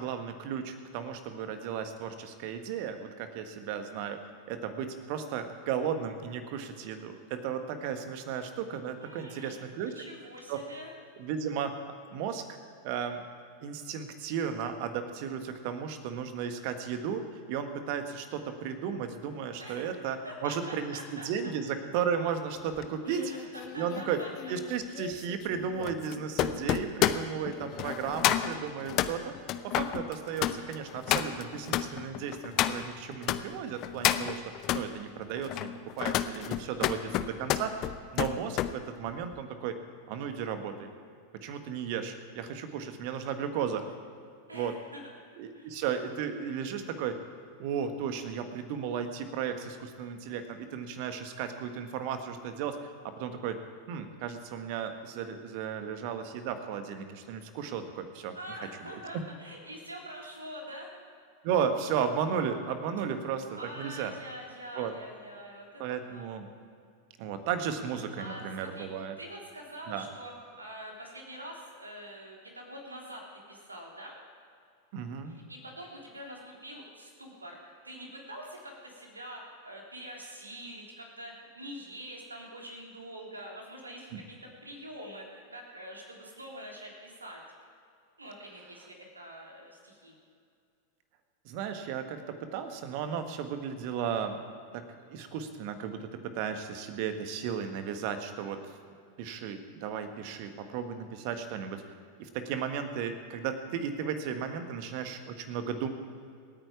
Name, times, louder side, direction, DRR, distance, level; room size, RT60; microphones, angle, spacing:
voice 1, 0.0-4.2 4.5-9.9 10.5-10.6 11.2-12.6 12.8-13.2 13.6-17.2 17.5-23.3 23.8-24.2 24.5-29.3 29.6-34.4 34.7-35.7 36.0-39.8 40.1-40.9 41.3-43.8 44.5-44.8 45.4-47.2 47.6-53.6 53.9-58.3 61.4-64.1 64.7-64.9 65.8-66.5 67.2-69.2 69.9-70.1 74.9-75.4 84.1-84.2 91.4-94.4 94.7-98.6 99.2-101.8 102.2-105.9, right 7 dB, 45° right, 8 dB, 1.6 m, -34 dB
voice 2, 9.0-10.9 19.6-19.9 20.2-21.3 23.0-24.5 36.6-37.1 44.5-45.1 45.5-45.8 58.3-60.9 63.6-66.2 68.2-74.1 75.5-87.4 88.2-90.2, equal, 80° right, -1 dB, 3.3 m, -45 dB
sound 1, 22.8-33.4 33.8-34.9 35.4-38.7 39.1-39.4, left 12 dB, 40° left, 0.7 m, -31 dB
27.5 x 9.2 x 4.8 m, 2.3 s
figure-of-eight pair, 90°, 0 cm